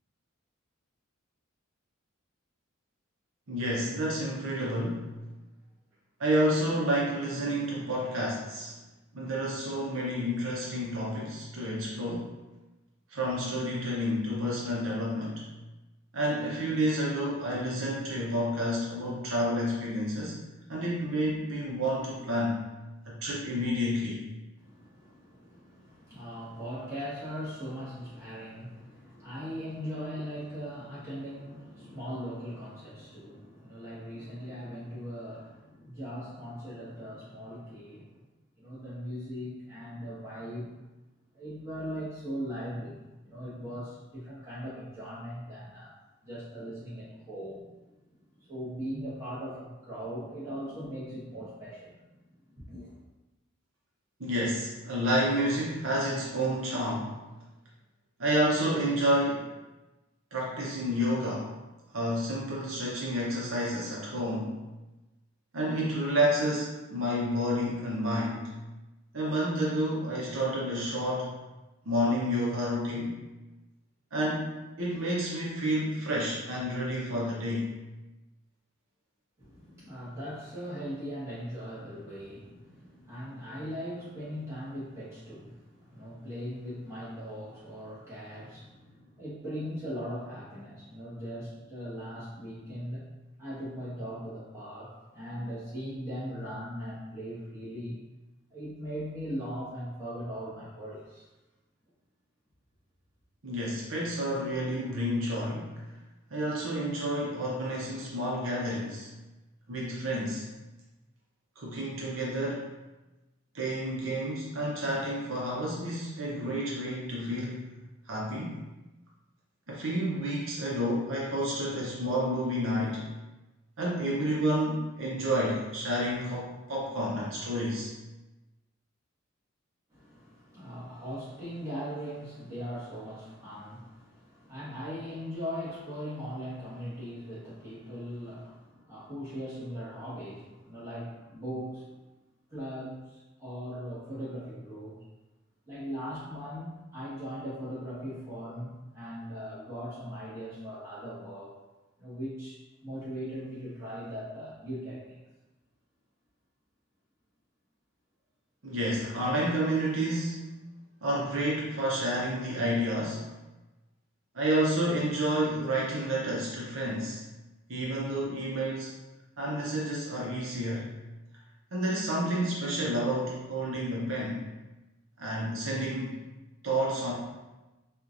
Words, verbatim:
Yes, that's incredible. I also like listening to podcasts. And there are so many interesting topics to explore, from storytelling to personal development. And a few days ago, I listened to a podcast about travel experiences, and it made me want to plan a trip immediately. Uh, podcasts are so much inspiring. I enjoy like uh, attending small local concerts too. You know, like recently I went to a jazz concert at a small cave. You know, the music and the vibe, it were like so lively. You know, it was different kind of enjoyment than uh, just uh, listening at home. So being a part of a crowd, it also makes it more special. Yes, a live music has its own charm. I also enjoy practicing yoga or simple stretching exercises at home, and it relaxes my body and mind. A month ago, I started a short morning yoga routine, and it makes me feel fresh and ready for the day. Uh, that's a healthy and enjoyable way. And I like spending time with pets too. You know, playing with my dogs or cats. It brings a lot of happiness. You know, just uh, last weekend, I took my dog to the park, and uh, seeing them run and play freely, it made me laugh and forget all my worries. Yes, pets are really bring joy. I also enjoy organizing small gatherings with friends, cooking together, playing games, and chatting for hours is a great way to feel happy. A few weeks ago, I hosted a small movie night, and everyone enjoyed sharing hot popcorn and stories. Uh, hosting gatherings, they are so much fun, and I enjoy exploring online communities with the people uh, uh, who share similar hobbies, you know, like books, clubs, or uh, photography groups. Like last month I joined a photography forum and uh, got some ideas for other work, you know, which motivated me to try that uh, new techniques. Yes, online communities are great for sharing the ideas. I also enjoy writing letters to friends, even though emails and messages are easier. And there is something special about holding a pen and sending thoughts on.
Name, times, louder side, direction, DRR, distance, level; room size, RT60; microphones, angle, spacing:
voice 1, 3.5-5.1 6.2-8.7 9.1-12.3 13.1-15.4 16.1-20.4 20.7-22.6 23.1-24.2 54.2-57.1 58.2-59.4 60.3-61.5 61.9-64.5 65.5-68.5 69.1-71.3 71.8-73.1 74.1-77.7 103.4-105.7 106.3-109.1 109.7-110.5 111.6-112.6 113.5-117.6 118.1-118.6 119.7-123.0 123.8-127.9 158.6-160.4 161.0-163.2 164.3-167.2 167.7-168.9 169.4-170.9 171.7-174.4 175.2-176.1 176.6-177.1, equal, 70° right, -4 dB, 0.8 m, -30 dB
voice 2, 24.6-38.2 38.6-40.7 41.3-46.0 46.2-48.2 48.5-51.9 52.5-52.9 79.4-98.0 98.5-101.2 129.9-141.9 142.5-145.0 145.7-151.5 152.0-155.2 158.9-159.1, equal, 15° right, -10 dB, 1.4 m, -39 dB
4.4 x 2.5 x 2.5 m, 1.1 s
head